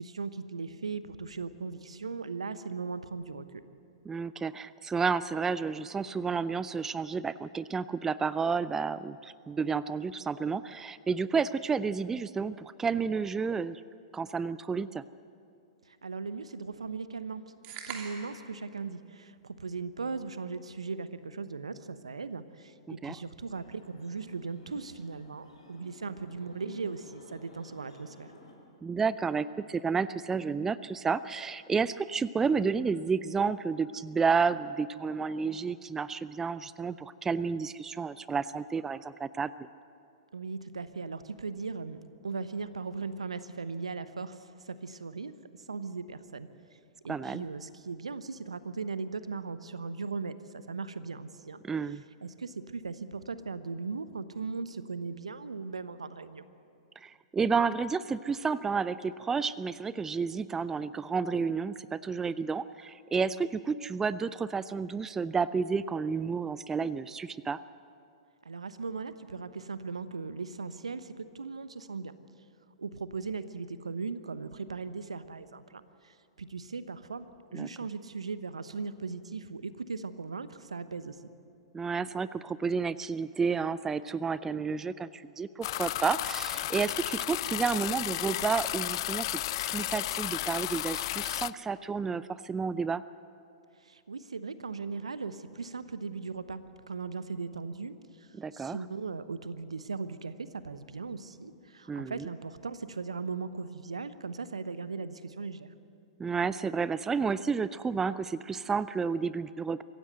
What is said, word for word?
qui te les fait pour toucher aux convictions, là, c'est le moment de prendre du recul. OK. Parce que ouais, hein, c'est vrai, je je sens souvent l'ambiance, changer, bah, quand quelqu'un coupe la parole, bah, ou tout devient tendu tout simplement. Mais du coup, est-ce que tu as des idées justement pour calmer le jeu, heu, quand ça monte trop vite? Alors le mieux, c'est de reformuler calmement, calmement ce que chacun dit. Proposer une pause ou changer de sujet vers quelque chose de neutre, ça, ça aide. Et puis OK. surtout rappeler qu'on veut juste le bien de tous finalement. Ou glisser un peu d'humour léger aussi, ça détend souvent l'atmosphère. D'accord, bah, écoute, c'est pas mal tout ça, je note tout ça. Et est-ce que tu pourrais me donner des exemples de petites blagues ou des tournements légers qui marchent bien justement pour calmer une discussion, heu, sur la santé, par exemple à table? Oui, tout à fait. Alors tu peux dire, euh, on va finir par ouvrir une pharmacie familiale à force, ça fait sourire, sans viser personne. C'est Et pas puis, mal. euh, ce qui est bien aussi, c'est de raconter une anecdote marrante sur un vieux remède. Ça, ça marche bien aussi, hein. Mmh. Est-ce que c'est plus facile pour toi de faire de l'humour quand tout le monde se connaît bien ou même en grande réunion? Et ben, à vrai dire, c'est plus simple, hein, avec les proches, mais c'est vrai que j'hésite, hein, dans les grandes réunions, c'est pas toujours évident. Et est-ce que du coup, tu vois d'autres façons douces d'apaiser quand l'humour, dans ce cas-là, il ne suffit pas? Alors à ce moment-là, tu peux rappeler simplement que l'essentiel, c'est que tout le monde se sente bien. Ou proposer une activité commune, comme préparer le dessert par exemple, hein. Puis tu sais, parfois, juste D'accord. changer de sujet vers un souvenir positif ou écouter sans convaincre, ça apaise aussi. Ouais, c'est vrai que proposer une activité, hein, ça aide souvent à calmer le jeu, comme tu le dis, pourquoi pas. Et est-ce que tu trouves qu'il y a un moment de repas où justement c'est plus facile de parler des astuces sans que ça tourne forcément au débat? Oui, c'est vrai qu'en général, c'est plus simple au début du repas, quand l'ambiance est détendue. D'accord. Sinon, euh, autour du dessert ou du café, ça passe bien aussi. En fait, Mhm. l'important, c'est de choisir un moment convivial, comme ça, ça aide à garder la discussion légère. Ouais, c'est vrai. Bah, c'est vrai que moi aussi, je trouve, hein, que c'est plus simple au début du repas.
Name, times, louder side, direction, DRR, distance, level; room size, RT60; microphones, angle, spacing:
voice 1, 0.0-3.6 15.9-17.4 17.9-28.3 40.3-45.3 45.7-46.5 47.0-51.6 52.2-56.5 68.4-72.1 72.8-77.2 77.5-81.2 93.8-96.6 96.9-105.7, right 4 dB, 75° right, 13 dB, 1.0 m, -38 dB
voice 2, 4.1-13.8 14.1-15.0 23.0-23.2 28.8-39.5 47.1-47.4 51.7-52.0 57.0-67.6 77.5-77.7 81.7-93.0 98.4-98.8 101.9-102.3 106.2-109.8, right 5 dB, 15° right, 17 dB, 0.4 m, -31 dB
sound 1, 17.6-18.5, right 6 dB, 35° right, 3.0 m, -41 dB
sound 2, 23.5-28.5, left 1 dB, 75° left, 5.2 m, -56 dB
sound 3, 85.6-91.5, left 16 dB, 50° left, 0.4 m, -33 dB
24.5 x 15.5 x 7.8 m, 2.5 s
figure-of-eight pair, 105°, 3 cm